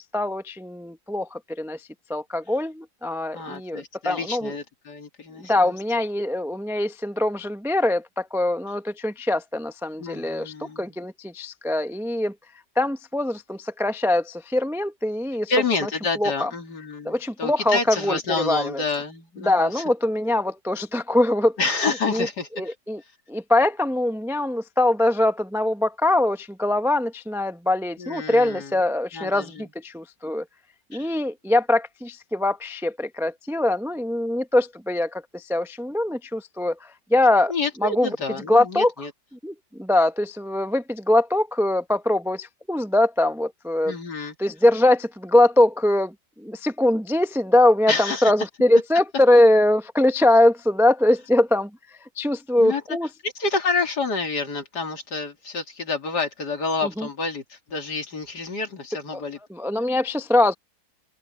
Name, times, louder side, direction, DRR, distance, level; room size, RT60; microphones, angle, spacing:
voice 1, 0.1-1.8 2.1-4.5 5.4-12.3 12.8-15.5 16.2-16.5 17.0-18.8 19.4-21.6 22.1-22.3 22.6-23.0 23.3-30.4 30.9-37.5 37.8-38.1 38.5-38.9 39.4-43.9 44.4-51.7 52.2-53.1 57.0-57.1 59.1-59.2 59.5-60.5, left 1 dB, 5° right, 0.5 m, -22 dB
voice 2, 3.3-5.7 10.0-10.9 15.5-19.8 21.6-22.7 28.0-28.8 29.1-29.7 30.9-31.1 37.5-39.1 43.8-44.3 47.9-48.3 52.6-52.8 53.2-59.4, left 4 dB, 70° left, 3.2 m, -28 dB
open air
omnidirectional pair, 1.9 m